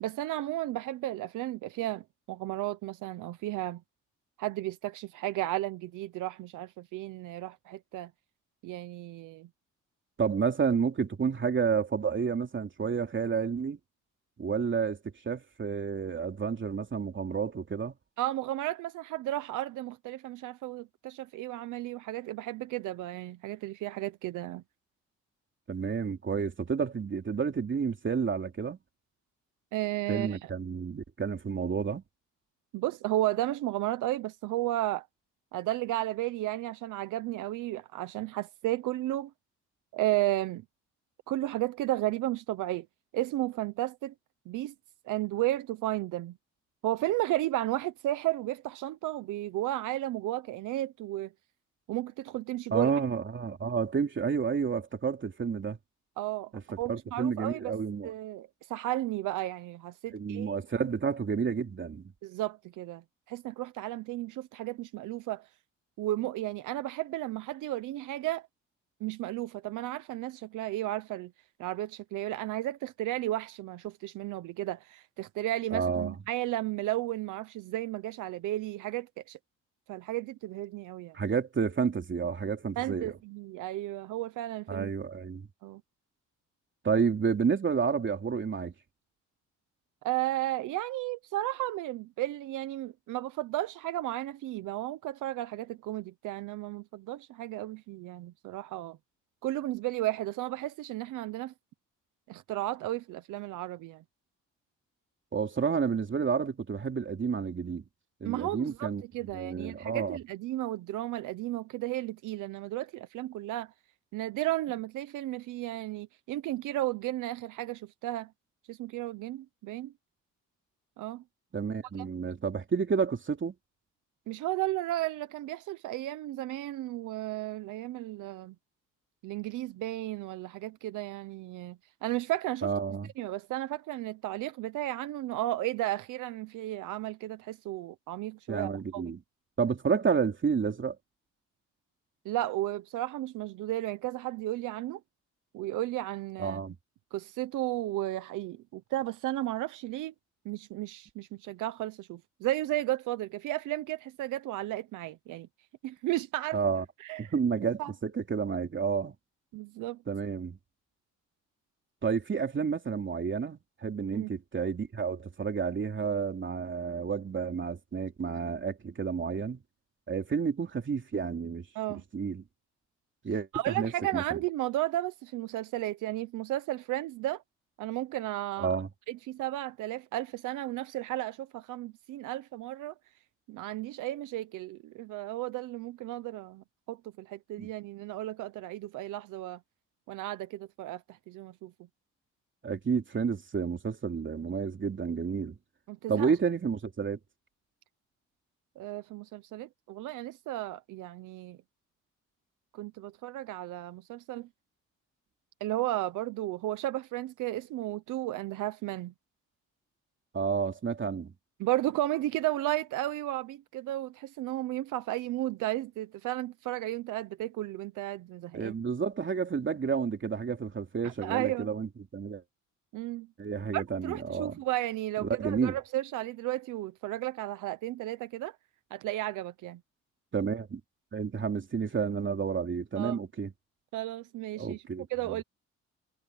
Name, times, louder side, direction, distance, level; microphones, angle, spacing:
voice 1, 0.0-3.8 4.4-8.1 8.6-9.5 18.2-24.6 29.7-30.4 32.7-35.1 35.5-39.3 39.9-40.6 41.3-42.9 43.1-44.1 44.5-44.7 45.1-46.4 46.8-51.3 51.9-52.9 56.2-56.5 56.8-57.7 58.0-60.9 62.2-63.0 63.3-65.4 66.0-68.5 69.0-71.3 71.6-79.4 79.9-81.2 82.8-84.9 85.6-85.8 90.0-99.0 99.4-101.5 102.3-104.0 108.2-113.7 114.1-118.3 118.7-119.9 121.0-121.2 124.3-128.5 129.2-139.1 142.2-145.0 145.5-146.6 147.1-150.1 150.4-155.5 155.8-156.6 157.0-157.3 157.6-157.9 159.5-160.0 164.1-164.3 171.7-172.0 173.5-177.4 177.8-178.8 179.1-182.9 183.5-189.6 190.1-191.7 195.9-196.3 198.8-201.6 202.7-204.5 205.6-209.1 211.6-218.7 221.0-221.7 222.9-223.3 223.7-228.6 228.9-229.8 233.0-233.2 233.9-234.8 235.1-235.4, right 15 dB, 90° right, 1.1 m, -33 dB
voice 2, 10.2-13.8 14.4-15.0 15.2-17.9 25.7-28.8 30.1-32.0 52.7-55.8 56.5-58.1 60.1-62.1 75.7-76.2 81.1-83.1 84.7-85.5 86.8-88.7 105.3-107.8 108.2-109.0 109.3-110.2 121.5-123.5 132.6-133.1 138.5-139.2 139.6-141.0 146.4-146.7 156.5-156.8 157.2-159.1 160.1-160.6 162.0-169.6 170.1-171.6 172.1-172.4 173.2-174.2 178.6-178.9 187.6-187.7 192.6-195.5 196.1-197.2 210.3-211.3 218.5-222.4 223.4-224.6 225.2-225.8 230.3-230.8 231.1-233.5 234.6-235.4, right 6 dB, 40° right, 3.4 m, -30 dB
cardioid pair, 90°, 30 cm